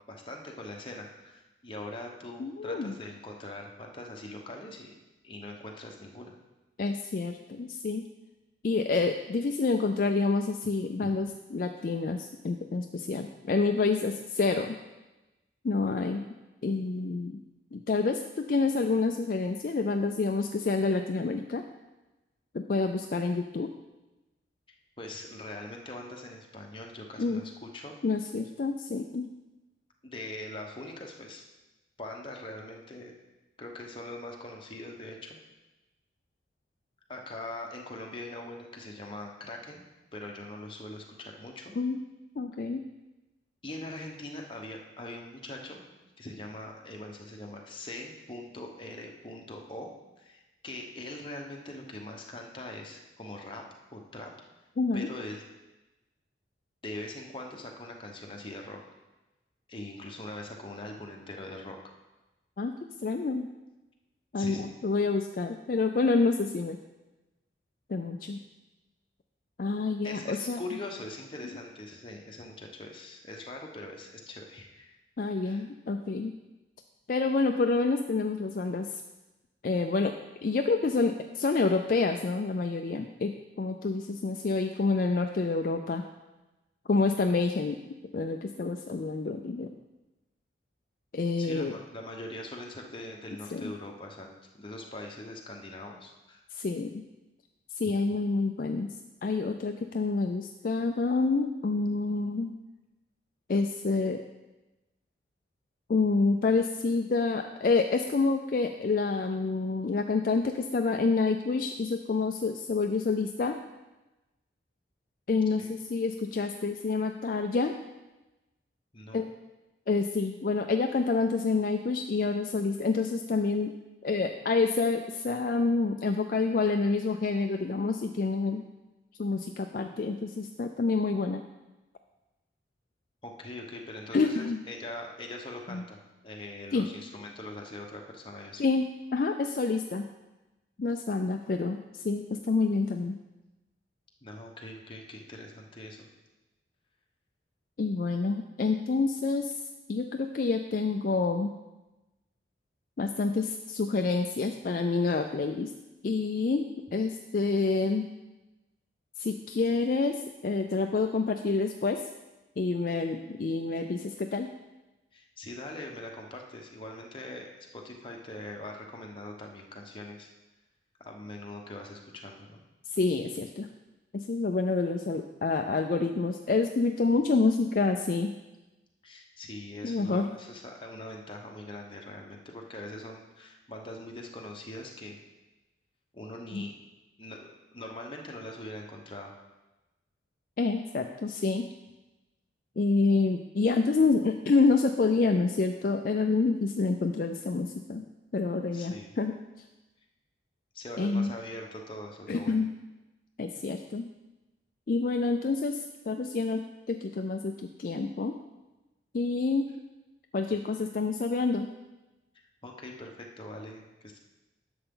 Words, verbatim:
bastante con la escena y ahora tú tratas Mm, de encontrar bandas así locales y, y no encuentras ninguna. es cierto, sí. Y eh, difícil encontrar, digamos así, bandas latinas en, en especial. En mi país es cero, no hay. Y, y tal vez tú tienes alguna sugerencia de bandas, digamos, que sean de Latinoamérica, que pueda buscar en YouTube. Pues realmente bandas en español yo casi no Mm, escucho. ¿no es cierto? Sí. De las únicas, pues, bandas realmente creo que son los más conocidos, de hecho. Acá en Colombia hay una buena que se llama Kraken, pero yo no lo suelo escuchar mucho. Mm, ok. Y en Argentina había, había un muchacho que se llama, eh, bueno, se hace llamar C R O, que él realmente lo que más canta es como rap o trap, pero Ujú. es, de vez en cuando saca una canción así de rock. E incluso una vez sacó un álbum entero de rock. Ah, qué extraño. Ah, Sí, no, sí. lo voy a buscar. Pero bueno, no sé si me de mucho. Ah, ya, Es, o es sea, curioso, es interesante, ese, ese muchacho es, es raro, pero es, es chévere. ah, ya, ok. Pero bueno, por lo menos tenemos las bandas. Eh, bueno, y yo creo que son, son europeas, ¿no? La mayoría. Eh, como tú dices, nació ahí como en el norte de Europa, como esta Mayhem de la que estabas hablando. Sí, la, ma- la Eh, mayoría suelen ser de- del norte de sí, Europa, exacto, de esos países escandinavos. sí, sí, hay muy, muy buenas. Hay otra que también me gustaba. mm, es eh, mm, parecida, eh, es como que la, mm, la cantante que estaba en Nightwish hizo como se, se volvió solista. Eh, no sé Sí, si escuchaste, se llama Tarja. no. Eh, eh, sí, bueno, ella cantaba antes en Nightwish y ahora es solista. Entonces también eh, a esa, esa mm, enfocada igual en el mismo género, digamos, y tiene su música aparte. Entonces está también muy buena. Ok, ok, pero entonces es- ella, ella solo canta, eh, los Sí, instrumentos los hace otra persona y así. sí, ajá, es solista. No es banda, pero sí, está muy bien también. No, ok, ok, qué interesante eso. Y bueno, entonces yo creo que ya tengo bastantes sugerencias para mi nueva playlist. Y este, si quieres, eh, te la puedo compartir después y me, y me dices qué tal. Sí, dale, me la compartes. Igualmente Spotify te va recomendando también canciones a menudo que vas escuchando, ¿no? Sí, es cierto. Eso es lo bueno de los al- a- algoritmos. He descubierto mucha música así. Sí, Es eso es, mejor. eso es a- una ventaja muy grande realmente, porque a veces son bandas muy desconocidas que uno ni no- normalmente no las hubiera encontrado. Exacto, sí. Y, y antes no, no se podía, ¿no es cierto? Era muy difícil encontrar esta música, pero ahora ya. Sí, sí, ahora es más Eh, abierto todo, eso es lo bueno. es cierto. Y bueno, entonces, sabes, ya no te quito más de tu tiempo y cualquier cosa estamos hablando. Ok, perfecto, vale. Que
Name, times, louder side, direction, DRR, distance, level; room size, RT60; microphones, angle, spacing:
voice 1, 0.1-4.9 5.2-6.3 24.7-28.0 30.0-31.4 32.0-33.2 33.6-35.4 37.1-39.8 40.1-41.7 43.6-49.9 50.2-53.6 53.9-54.3 54.9-55.4 56.8-58.8 59.7-61.8 64.4-64.7 70.0-75.0 75.4-75.7 91.4-94.3 94.5-96.4 115.6-115.8 118.9-119.2 133.2-138.6 144.2-146.1 165.1-170.3 171.0-172.6 179.0-185.2 186.1-186.8 187.2-189.3 198.7-199.1 200.7-202.6 212.6-214.2, left 1 dB, 30° left, 1 dB, 1.0 m, -42 dB
voice 2, 2.4-2.9 6.8-8.1 8.6-14.8 15.6-16.2 16.6-17.4 17.7-21.6 22.5-23.7 27.2-27.4 28.0-29.3 41.8-42.0 42.4-42.8 54.8-55.1 62.6-62.7 63.0-63.5 64.3-66.8 67.9-68.4 69.6-70.6 75.2-76.3 77.1-79.0 79.6-80.1 80.4-86.0 86.9-87.8 88.1-89.7 91.1-91.8 93.5-93.6 96.5-97.0 97.7-102.6 103.5-104.2 105.9-113.6 115.3-117.7 119.1-119.3 119.9-123.7 124.0-128.6 129.2-131.4 134.1-134.6 135.7-135.8 136.7-136.9 138.6-140.1 140.8-143.2 147.8-149.6 149.9-151.6 153.0-155.7 156.0-158.1 159.2-162.0 162.6-164.5 172.9-173.7 174.1-178.3 179.8-180.3 186.5-186.6 190.6-191.7 192.8-198.0 198.3-199.3 201.0-201.3 202.3-202.7 203.4-204.1 204.9-208.4 209.1-209.7 210.3-211.7, left 3 dB, 50° left, 5 dB, 0.4 m, -28 dB
11.0 x 6.9 x 3.8 m, 1.1 s
head